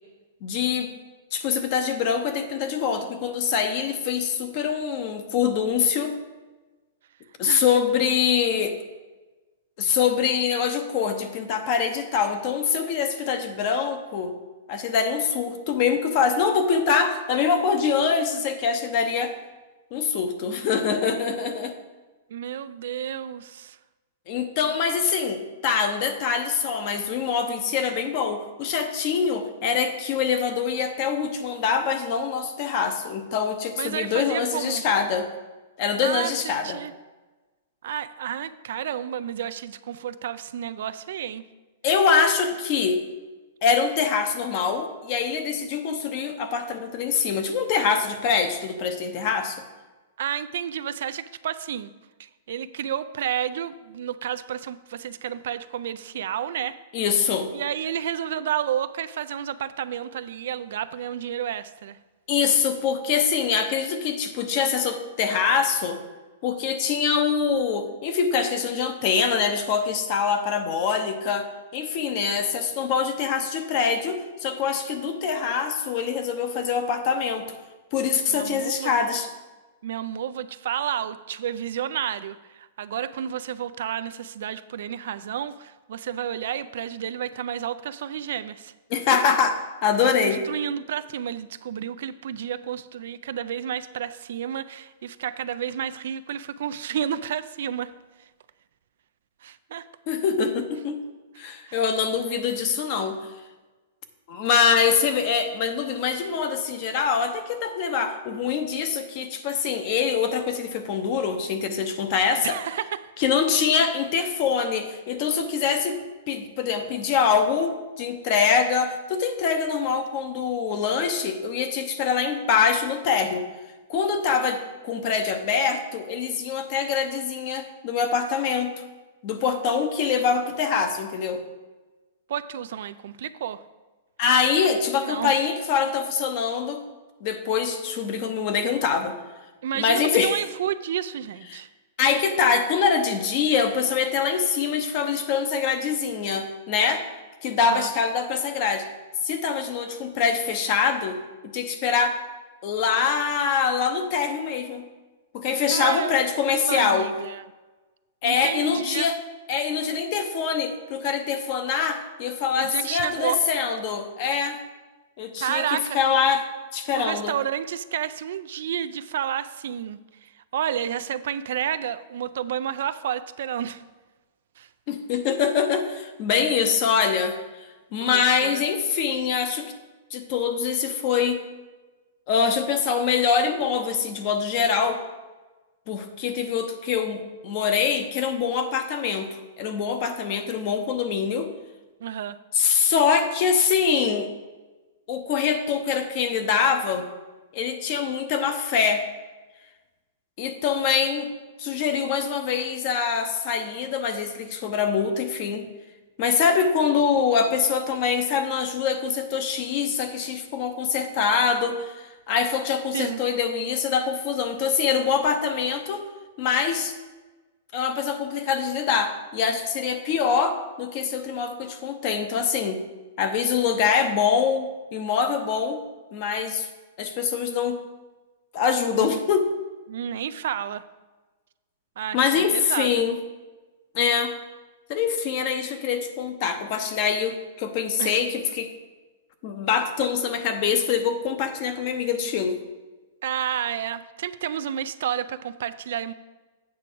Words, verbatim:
De, tipo, se eu pintar de branco, eu tenho que pintar de volta. Porque quando eu saí, ele fez super um furdúncio sobre sobre negócio de cor, de pintar a parede e tal. Então, se eu quisesse pintar de branco, acho que daria um surto. Mesmo que eu falasse, não, vou pintar da mesma cor de antes, se você quer, acho que daria um surto. Meu Deus. Então, mas assim, tá, um detalhe só, mas o imóvel em si era bem bom. O chatinho era que o elevador ia até o último andar, mas não o nosso terraço. Então eu tinha que Mas aí subir dois fazia lances de como? escada. Era dois lances Ah, de você escada. tinha. Ai, ai, caramba, mas eu achei desconfortável esse negócio aí, hein? Eu acho que era um terraço normal, e aí ele decidiu construir apartamento lá em cima. Tipo um terraço de prédio, todo prédio tem terraço. Ah, entendi. Você acha que, tipo assim, ele criou o prédio, no caso, para ser um, você disse que era um prédio comercial, né? E Isso. aí ele resolveu dar a louca e fazer uns apartamentos ali, alugar pra ganhar um dinheiro extra. Isso, porque assim, acredito que tipo, tinha acesso ao terraço, porque tinha o. Enfim, porque as questões de antena, né? Eles colocam escala parabólica, enfim, né? Acesso normal de terraço de prédio. Só que eu acho que do terraço ele resolveu fazer o apartamento. Por isso que Meu só tinha as amor, vou, escadas. meu amor, vou te falar, o tio é visionário. Agora, quando você voltar lá nessa cidade por N razão, você vai olhar e o prédio dele vai estar mais alto que as Torres Gêmeas. Adorei. Construindo para cima. Ele descobriu que ele podia construir cada vez mais para cima e ficar cada vez mais rico. Ele foi construindo para cima. Eu não duvido disso, não. Mas, você vê- é, mas não duvido, mas de moda assim, em geral, até que dá pra levar. O ruim disso é que, tipo assim, ele, outra coisa que ele foi pão duro, achei interessante contar essa, que não tinha interfone. Então, se eu quisesse, pe- por exemplo, pedir algo de entrega, tudo entrega normal quando o lanche, eu ia ter que esperar lá embaixo no térreo. Quando eu tava com o prédio aberto, eles iam até a gradezinha do meu apartamento, do portão que levava pro terraço, entendeu? Pô, tiozão, aí complicou. Aí, tinha uma Não. campainha que falaram que tá funcionando. Depois descobri quando me mudei que não tava. Mas Imagina pedir um enfim. iFood isso, gente. Aí que tá, quando era de dia, o pessoal ia até lá em cima e ficava ali esperando essa gradezinha, né? Que dava a Ah, escada e dava pra essa grade. Se tava de noite com o prédio fechado, eu tinha que esperar lá, lá no térreo mesmo. Porque aí fechava o prédio comercial. família. É, e não tinha, Entendia. é, e não tinha nem interfone pro cara interfonar e eu falar Dizer que assim, ah, tô chegou. descendo. É, eu tinha que Caraca, ficar lá o esperando. restaurante esquece um dia de falar assim: olha, já saiu pra entrega, o motoboy morre lá fora te esperando. Bem isso, olha. Mas, Loucura. enfim, acho que de todos esse foi, ah, deixa eu pensar, o melhor imóvel, assim, de modo geral. Porque teve outro que eu morei que era um bom apartamento. Era um bom apartamento, era um bom condomínio. Aham. Só que, assim, o corretor que era quem ele dava, ele tinha muita má fé. E também sugeriu mais uma vez a saída, mas esse tem que cobrar multa, enfim. Mas sabe quando a pessoa também, sabe, não ajuda, consertou X, só que X ficou mal consertado, aí falou que já consertou e Sim. deu isso, dá confusão. Então, assim, era um bom apartamento, mas é uma pessoa complicada de lidar. E acho que seria pior do que esse outro imóvel que eu te contei. Então, assim, às vezes o lugar é bom, o imóvel é bom, mas as pessoas não ajudam. Nem fala. Ah, Mas que pesado. enfim, é. Mas, enfim, era isso que eu queria te contar. Compartilhar aí o que eu pensei, que eu fiquei batendo isso na minha cabeça. Falei, vou compartilhar com a minha amiga do estilo. Ah, é. Sempre temos uma história pra compartilhar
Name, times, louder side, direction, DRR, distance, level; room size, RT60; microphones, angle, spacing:
voice 1, 0.4-0.9 1.3-6.2 7.4-8.8 9.8-14.3 14.7-19.3 19.9-21.7 24.3-35.3 35.8-36.8 41.8-43.0 43.6-49.6 56.9-57.5 62.3-66.0 66.4-77.5 77.9-79.3 88.9-90.4 100.1-101.0 101.4-103.2 104.3-112.5 113.2-116.0 116.3-123.5 123.9-128.7 129.2-131.4 134.2-136.8 137.2-139.1 139.7-140.4 141.5-141.6 142.0-147.0 147.4-148.9 149.2-151.2 151.4-152.2 152.6-154.8 155.3-157.1 158.2-159.2 159.5-164.6 165.2-166.4 166.7-167.4 174.9-177.3 177.9-179.7 180.1-181.4 182.3-185.0 185.9-191.5 192.5-194.3 195.1-197.1 197.5-199.0 200.4-201.3 201.6-205.7 206.2-216.1 216.4-216.9 217.7-222.8 223.2-225.8 226.1-226.7 227.0-227.8 228.5-229.5 232.1-233.2 233.9-234.3 234.9-238.7 239.4-242.6, left 6 dB, 40° left, 8 dB, 0.8 m, -24 dB
voice 2, 22.3-23.8 33.8-34.8 36.0-36.9 37.8-41.4 50.2-51.9 52.2-56.8 57.5-62.0 78.3-78.9 79.8-88.7 90.2-97.9 99.4-99.9 101.7-101.8 112.4-113.1 132.3-133.6 135.0-135.4 139.6-141.7 147.6-147.9 155.7-156.2 156.7-157.4 158.2-159.1 162.6-163.4 165.4-166.0 166.9-173.8 174.6-174.7 178.0-178.6 192.0-192.4 212.9-213.2 229.0-229.2 229.9-230.8 232.0-232.9 238.0-238.2 243.2-246.1, right 10 dB, 70° right, 13 dB, 0.4 m, -30 dB
8.6 x 6.0 x 4.5 m, 1.2 s
hypercardioid pair, 160°, 0 cm